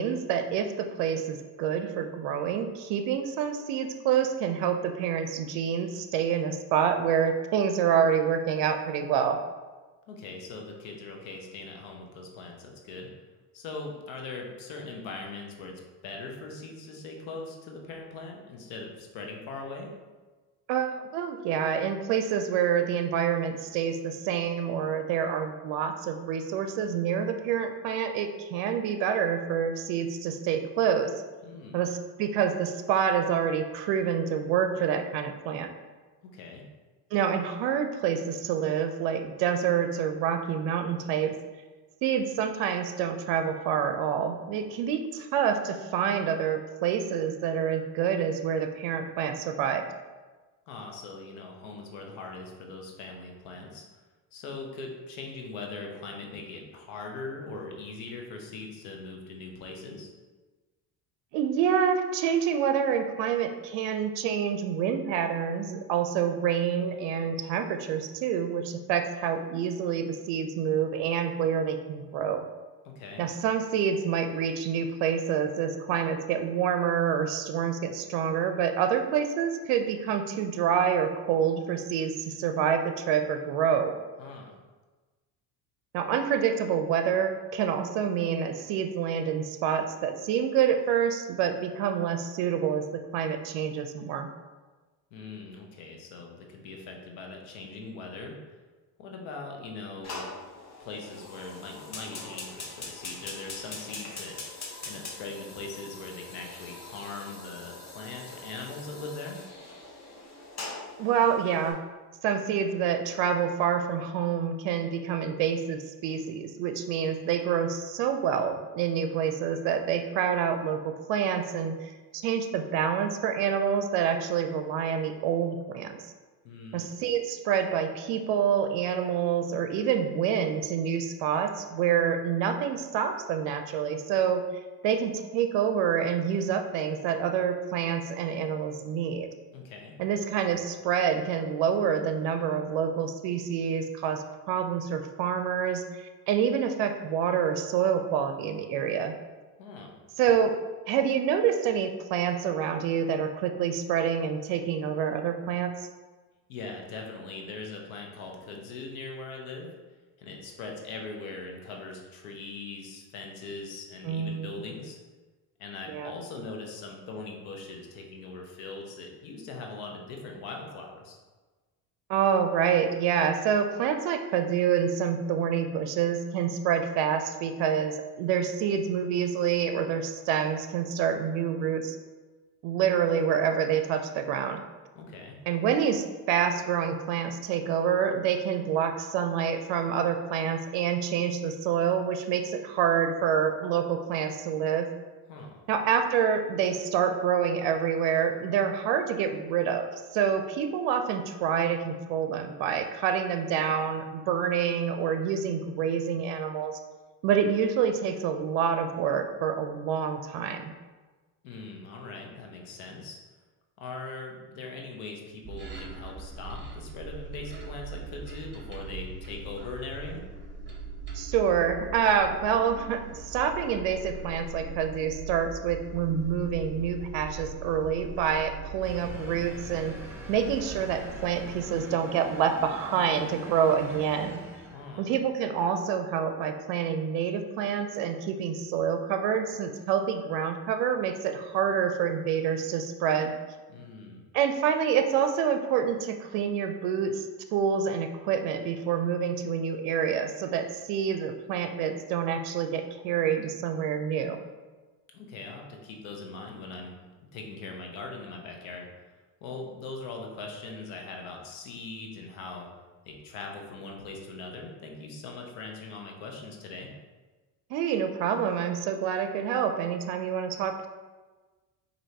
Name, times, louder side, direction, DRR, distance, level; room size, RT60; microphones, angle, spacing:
voice 1, 0.0-9.4 20.7-31.1 31.7-35.7 37.1-41.4 42.0-49.8 61.3-72.5 73.2-83.9 85.9-92.8 93.1-94.3 111.0-111.8 112.2-126.0 126.7-134.4 134.8-139.3 140.0-149.1 150.2-150.5 150.9-155.9 164.0-164.5 165.9-166.1 172.1-182.0 182.6-184.6 185.5-194.9 195.7-206.7 207.2-210.7 221.1-229.9 230.3-234.4 235.0-243.3 244.3-247.3 247.5-254.4 267.7-270.9, right 8 dB, 65° right, 6 dB, 0.5 m, -27 dB
voice 2, 10.1-13.1 13.5-15.7 16.0-19.9 31.4-31.8 36.2-36.6 50.7-53.9 54.3-60.1 72.8-73.3 84.2-84.6 95.1-98.4 99.0-100.2 100.8-104.4 104.9-109.4 126.4-126.9 139.5-140.0 149.6-150.0 156.5-159.7 160.2-165.0 165.6-171.2 184.9-185.4 195.3-195.6 211.4-213.2 213.8-220.2 234.7-235.1 243.7-244.2 255.1-258.9 259.4-262.7 263.1-266.9, left 3 dB, 75° left, 1 dB, 0.8 m, -41 dB
Fire, 100.0-111.7, left 3 dB, 35° left, 0.9 m, -42 dB
sound 1, 215.4-231.7, right 3 dB, 25° right, 0.9 m, -41 dB
sound 2, 228.8-235.1, right 1 dB, 5° right, 1.1 m, -44 dB
4.3 x 2.7 x 2.8 m, 1.3 s
supercardioid pair, 75°, 46 cm